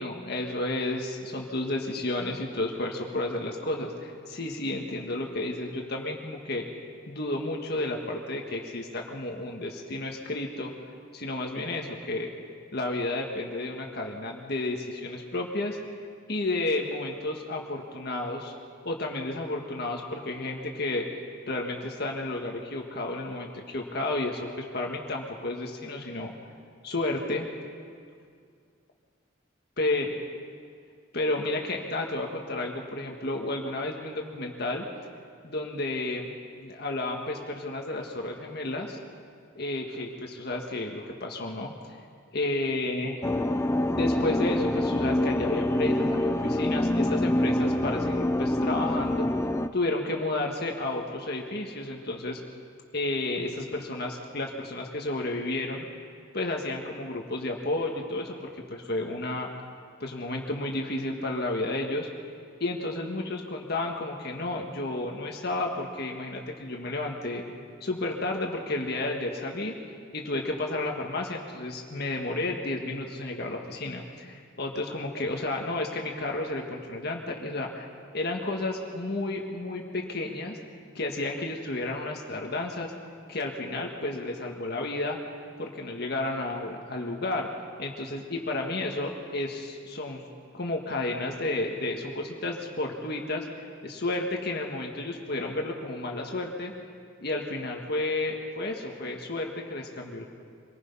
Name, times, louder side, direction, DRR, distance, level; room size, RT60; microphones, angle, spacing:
voice 1, 0.0-6.6 7.1-10.7 11.1-12.3 12.7-15.8 16.3-18.5 18.9-21.1 21.5-26.3 26.8-27.5 29.8-30.1 31.1-34.9 35.4-36.3 36.6-39.0 39.6-41.7 42.3-43.2 43.9-49.3 49.7-52.4 52.9-55.9 56.3-59.5 60.0-62.1 62.6-67.4 67.8-69.7 70.1-77.9 78.1-80.6 81.0-82.9 83.3-85.2 85.6-87.5 87.8-90.2 90.5-96.7 97.2-100.2, left 2 dB, 55° left, 1 dB, 1.7 m, -32 dB
sound 1, 43.2-49.7, left 1 dB, 15° left, 0.5 m, -26 dB
25.5 x 19.5 x 5.5 m, 2.2 s
head